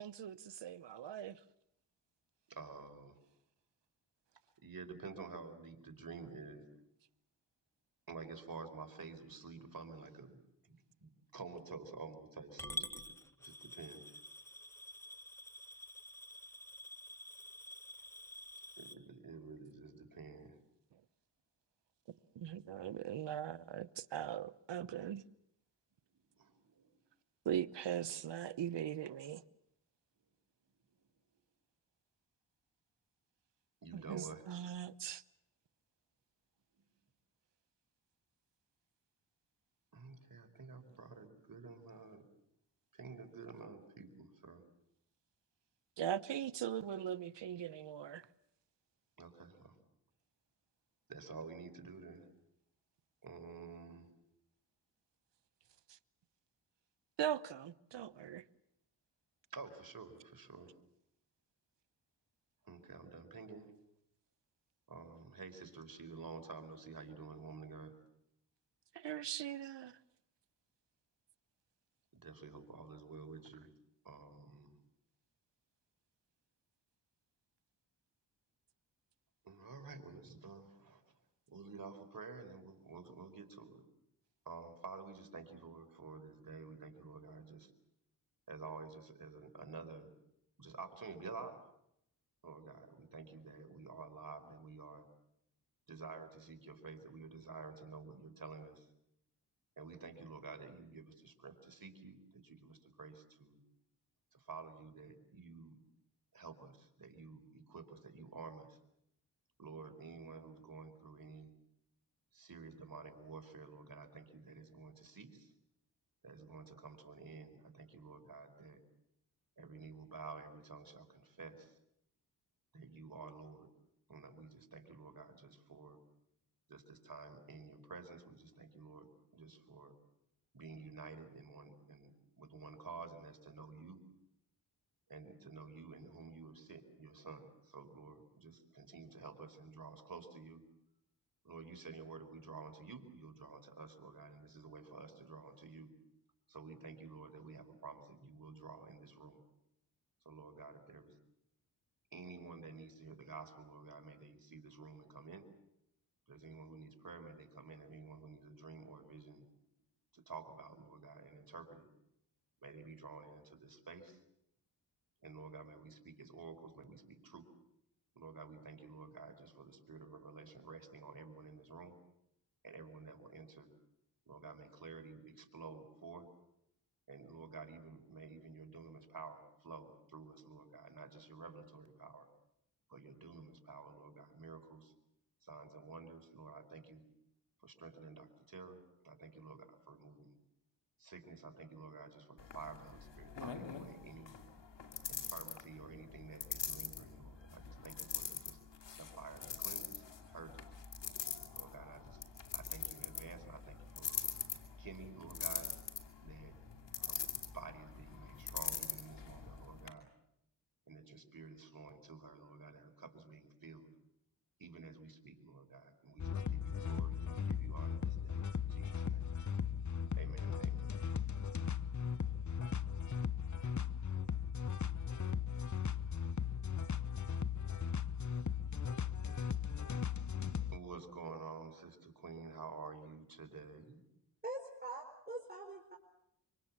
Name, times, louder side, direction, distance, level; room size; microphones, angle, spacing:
voice 1, 0.0-1.4 22.3-25.2 27.4-29.4 33.9-35.2 46.0-48.3 55.9-56.0 57.2-58.4 68.9-70.0, right 10 dB, 70° right, 1.0 m, -40 dB
voice 2, 2.5-3.2 4.6-6.6 8.1-10.4 10.7-13.1 13.4-14.0 18.8-20.6 26.3-26.9 31.0-31.1 33.8-34.4 39.9-42.3 42.9-44.6 49.2-49.8 51.1-52.3 53.2-54.1 59.5-60.7 62.6-63.7 64.9-67.9 72.1-73.6 74.0-74.7 79.4-81.0 81.5-83.8 84.4-87.7 88.5-90.1 90.6-91.6 92.4-95.1 95.9-98.9 99.8-103.6 104.3-105.8 106.3-108.8 109.6-111.5 112.3-115.5 116.2-118.8 119.6-121.7 122.7-123.7 124.1-126.0 126.7-129.9 130.5-134.0 135.1-140.6 141.4-145.9 146.5-149.4 150.2-151.1 152.1-155.5 156.3-159.5 160.1-161.9 162.6-164.2 165.2-167.5 168.1-172.0 172.6-173.7 174.3-176.3 177.1-182.3 182.9-184.9 185.4-187.0 187.6-190.3 191.0-194.4 195.1-198.6 199.0-200.6 201.5-202.2 202.5-204.1 204.8-205.8 206.2-206.5 207.0-207.2 207.5-210.1 210.9-213.9 214.6-219.3 220.2-220.9 230.7-234.0, right 4 dB, 50° right, 4.7 m, -51 dB
Coin (dropping) / Glass, 12.6-18.9, equal, 5° left, 1.8 m, -48 dB
sound 1, 192.4-209.9, left 7 dB, 75° left, 2.8 m, -44 dB
sound 2, 216.2-230.8, left 7 dB, 40° left, 1.1 m, -37 dB
voice 3, 234.4-236.0, right 2 dB, 20° right, 4.7 m, -44 dB
25.5 x 25.0 x 7.4 m
cardioid pair, 50°, 44 cm